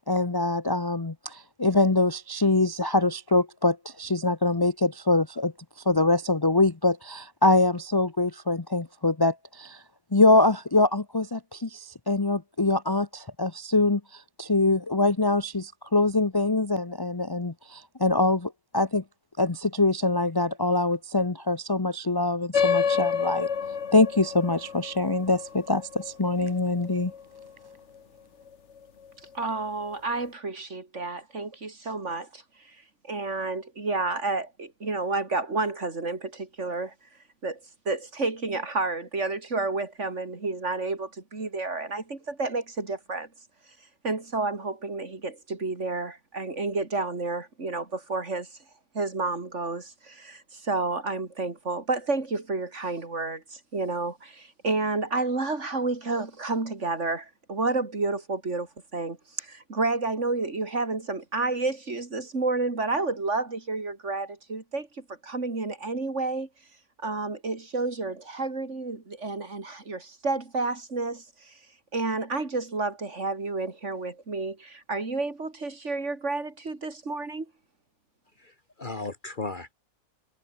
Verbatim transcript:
and that um, even though she's had a stroke, but she's not going to make it for, for for the rest of the week. But I am so grateful and thankful that your your uncle is at peace, and your your aunt uh, soon to right now she's closing things and and and and all. I think in a situation like that, all I would send her so much love and so much um, light. Thank you so much for sharing this with us this morning, Wendy. Oh, I appreciate that. Thank you so much. And yeah, uh, you know, I've got one cousin in particular that's that's taking it hard. The other two are with him, and he's not able to be there. And I think that that makes a difference. And so I'm hoping that he gets to be there and, and get down there, you know, before his his mom goes. So I'm thankful. But thank you for your kind words, you know. And I love how we come come together. What a beautiful, beautiful thing. Greg, I know that you're having some eye issues this morning, but I would love to hear your gratitude. Thank you for coming in anyway. Um, it shows your integrity and, and your steadfastness, and I just love to have you in here with me. Are you able to share your gratitude this morning? I'll try.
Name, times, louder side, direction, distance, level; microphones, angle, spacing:
voice 1, 0.0-5.5 5.8-9.8 10.1-19.0 19.4-23.5 23.9-27.1, left 2 dB, 20° left, 0.9 m, -24 dB
sound 1, 22.5-27.5, left 6 dB, 55° left, 1.6 m, -29 dB
voice 2, 29.3-32.4 33.1-36.9 37.4-37.6 37.8-43.3 44.0-48.5 48.9-66.5 67.0-71.5 71.9-77.5, right 3 dB, 50° right, 3.4 m, -30 dB
voice 3, 78.4-79.7, left 3 dB, 35° left, 1.3 m, -36 dB
omnidirectional pair, 1.5 m